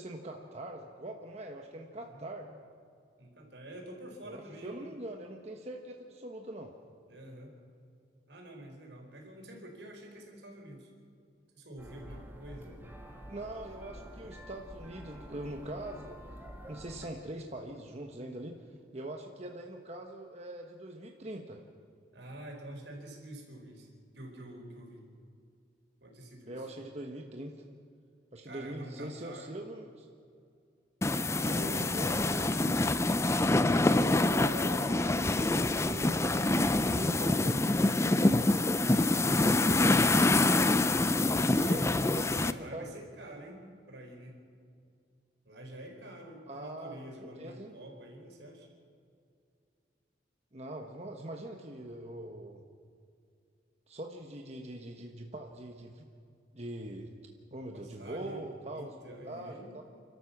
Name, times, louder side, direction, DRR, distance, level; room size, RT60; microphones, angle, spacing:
voice 1, 0.0-2.5 4.2-6.7 13.3-16.2 16.7-18.6 18.9-21.6 26.5-27.6 28.3-30.1 31.3-32.5 33.5-38.8 39.2-40.0 41.7-42.9 46.4-47.8 50.5-52.6 53.9-56.0 56.5-57.2 57.5-58.9 59.2-59.8, right 1 dB, 35° right, 2 dB, 1.2 m, -43 dB
voice 2, 1.9-2.5 3.2-4.9 7.1-7.5 8.3-10.9 11.5-12.8 22.1-23.9 24.1-25.0 26.0-26.7 28.4-29.5 31.2-32.4 41.5-44.4 45.4-48.7 57.7-58.4 58.7-59.7, right 1 dB, 80° right, 1 dB, 4.7 m, -47 dB
sound 1, 11.8-17.1, equal, 10° right, 1.8 m, -48 dB
sound 2, 31.0-42.5, left 2 dB, 15° left, 0.5 m, -26 dB
29.0 x 12.5 x 7.2 m, 2.4 s
head